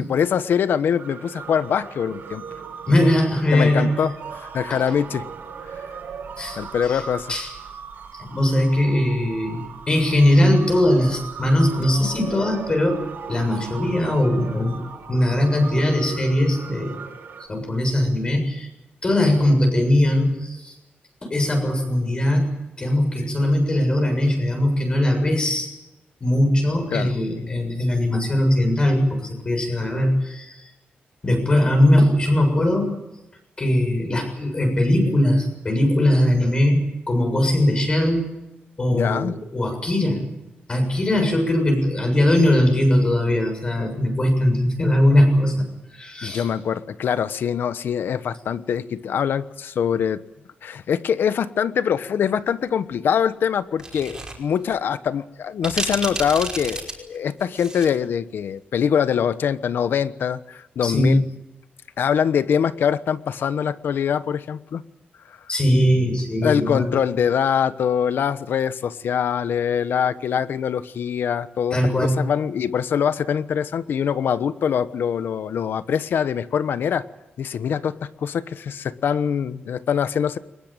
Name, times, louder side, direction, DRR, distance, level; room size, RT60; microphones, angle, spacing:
voice 1, 0.0-2.4 3.5-5.3 5.7-5.8 6.5-7.3 26.9-27.1 38.9-39.3 46.2-50.2 50.6-61.2 62.0-64.8 65.3-65.4 66.4-77.0 77.4-80.4, left 8 dB, 80° left, 14 dB, 1.1 m, -23 dB
sound 1, 1.0-17.5, right 6 dB, 65° right, 5.6 m, -38 dB
voice 2, 2.9-4.0 4.7-4.8 6.4-7.0 7.3-7.5 8.2-14.8 15.1-17.1 17.5-18.7 19.0-20.7 21.2-25.7 26.2-30.7 31.2-32.9 33.6-38.4 38.8-40.3 40.7-45.6 45.9-46.5 60.8-61.2 65.5-66.9 71.7-72.2, left 1 dB, 25° left, 4 dB, 7.1 m, -20 dB
sound 2, 53.8-54.3 54.7-54.8 55.6-58.0, right 3 dB, 20° right, 5.4 m, -30 dB
23.0 x 20.5 x 9.0 m, 0.96 s
wide cardioid pair, 175°, 4 cm